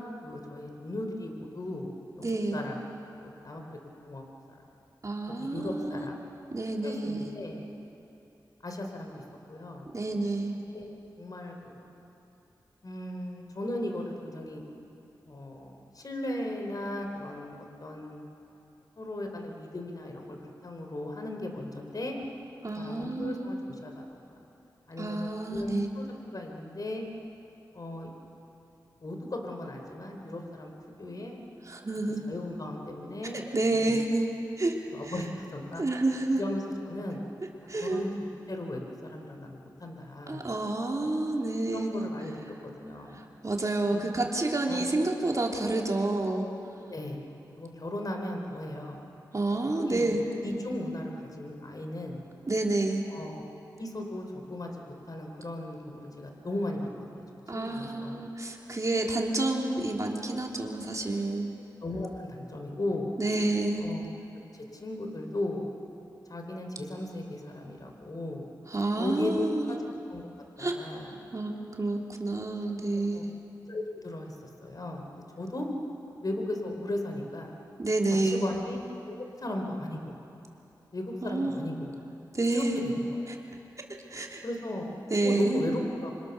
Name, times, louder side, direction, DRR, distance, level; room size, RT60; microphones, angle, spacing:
voice 1, 0.2-2.8 3.2-3.8 4.0-4.6 5.4-6.2 6.8-7.7 8.6-9.2 9.5-9.9 10.6-10.9 11.2-11.9 12.8-14.6 15.3-18.3 19.0-22.2 22.8-24.4 24.9-27.0 27.7-28.1 29.0-30.7 31.0-31.4 32.3-33.4 33.7-34.0 34.9-35.8 36.4-37.2 37.8-38.1 38.5-40.5 41.7-43.2 43.9-44.3 44.7-44.8 46.9-47.2 47.6-49.0 49.8-52.2 53.1-53.4 53.8-58.2 61.8-63.1 63.8-64.1 64.5-65.7 66.3-68.5 69.0-69.8 70.1-70.3 70.6-71.1 73.1-73.2 73.7-75.7 76.2-77.5 78.2-80.2 80.9-81.9 82.5-82.7 83.0-83.3 84.4-84.9 85.2-86.1, left 1 dB, 55° left, 2 dB, 4.2 m, -36 dB
voice 2, 2.2-2.6 5.0-6.1 6.5-7.3 9.9-10.6 22.6-23.5 25.0-25.9 31.7-32.2 33.5-34.3 34.6-34.8 35.0-35.2 35.8-36.4 37.7-38.0 40.3-42.1 43.1-46.5 49.3-50.2 52.5-53.0 57.5-61.5 63.2-63.9 68.7-69.7 70.6-70.8 71.3-73.3 77.8-78.5 81.2-81.6 82.3-82.8 84.1-84.4 85.1-85.6, right 2 dB, 45° right, 0 dB, 3.5 m, -29 dB
26.0 x 26.0 x 6.9 m, 2.9 s
cardioid pair, 45°, 8 cm